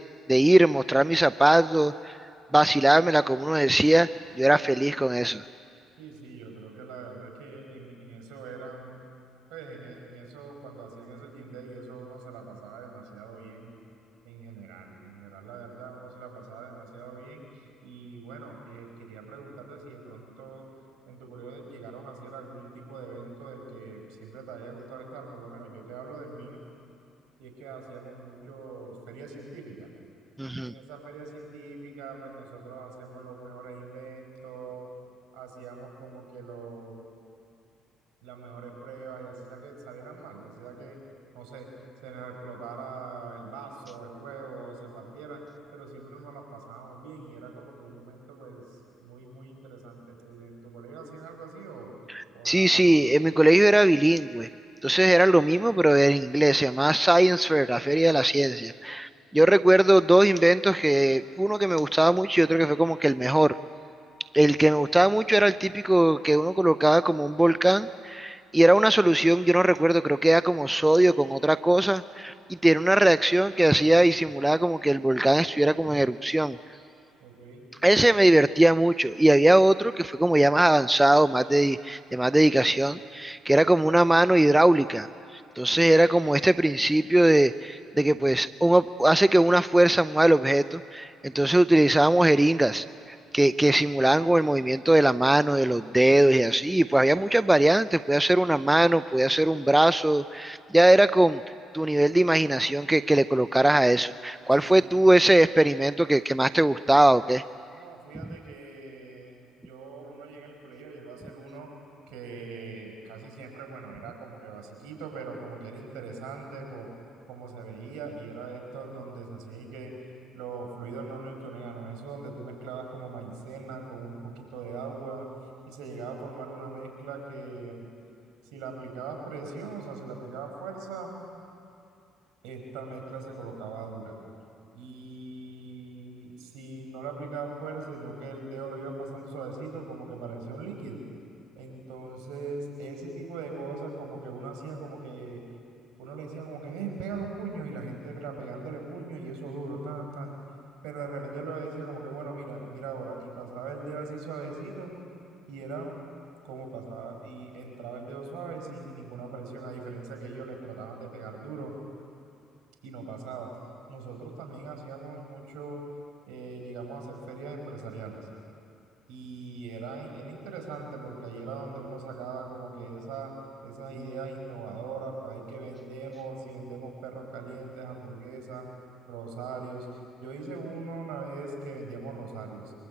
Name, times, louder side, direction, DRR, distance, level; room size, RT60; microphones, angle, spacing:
voice 1, 0.3-2.2 2.5-4.1 4.4-5.4 30.4-30.7 52.1-54.5 54.8-63.5 64.3-72.3 72.6-76.6 77.8-85.1 85.3-92.8 93.3-101.4 101.7-107.4, right 1 dB, 10° right, 14 dB, 0.6 m, -20 dB
voice 2, 6.0-9.1 9.5-13.7 14.2-20.7 21.1-26.6 27.4-29.9 30.5-34.9 35.3-37.0 38.2-41.0 41.3-41.7 42.0-45.4 45.7-48.7 49.0-52.0 52.3-53.2 77.2-77.7 104.6-104.8 107.7-111.7 112.1-116.9 117.3-119.9 120.3-127.9 128.5-131.2 132.4-134.1 134.7-141.0 141.6-145.4 146.0-150.3 150.8-154.9 155.5-156.0 156.4-161.8 162.8-163.5 163.9-165.8 166.3-168.3 169.1-173.3 173.6-178.7 179.1-179.9 180.2-182.7, right 4 dB, 75° right, 2 dB, 5.5 m, -41 dB
25.5 x 23.5 x 8.6 m, 2.5 s
hypercardioid pair, 60°, 0 cm